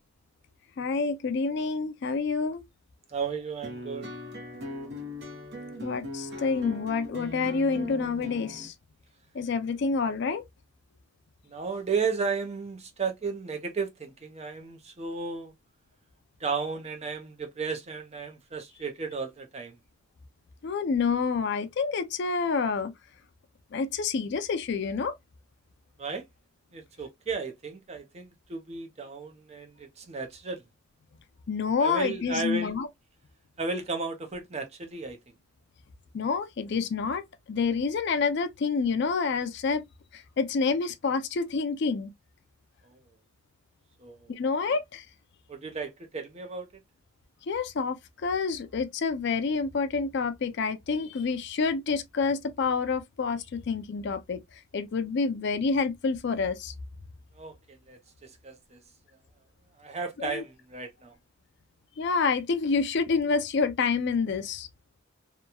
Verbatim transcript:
Hi, good evening. How are you? How are you? I'm good. What's thing? What what are you into nowadays? Is everything all right? Nowadays, I'm stuck in negative thinking. I'm so down and I'm depressed and I'm frustrated all the time. Oh no, I think it's a it's a serious issue, you know? Why? It's okay, I think. I think to be down and it's natural. I No, it will is I will not. I will come out of it naturally, I think. No, it is not. There is an another thing, you know, as a, its name is positive thinking. Oh. You So know would, it? would you like to tell me about it? Yes, of course. It's a very important topic. I think we should discuss the power of positive thinking topic. It would be very helpful for us. Okay, let's discuss this. Uh, I have time right now. Yeah, I think you should invest your time in this.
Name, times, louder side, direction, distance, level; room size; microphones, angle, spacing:
voice 1, 0.8-2.6 5.8-8.7 9.3-10.4 20.6-22.9 23.7-25.1 31.5-32.9 36.1-37.2 37.5-39.8 40.1-42.1 44.4-45.0 47.5-48.0 48.2-54.4 54.7-56.7 60.2-60.4 62.0-64.7, left 4 dB, 60° left, 0.4 m, -28 dB
voice 2, 3.1-4.1 11.4-15.5 16.4-19.8 26.0-26.2 26.7-30.6 31.8-32.7 33.6-35.2 42.8-43.0 44.0-44.4 45.5-46.7 57.4-57.6 57.9-58.8 59.8-61.1, right 4 dB, 35° right, 0.6 m, -34 dB
sound 1, 3.6-8.7, left 1 dB, 55° right, 1.0 m, -39 dB
2.9 x 2.2 x 2.2 m
head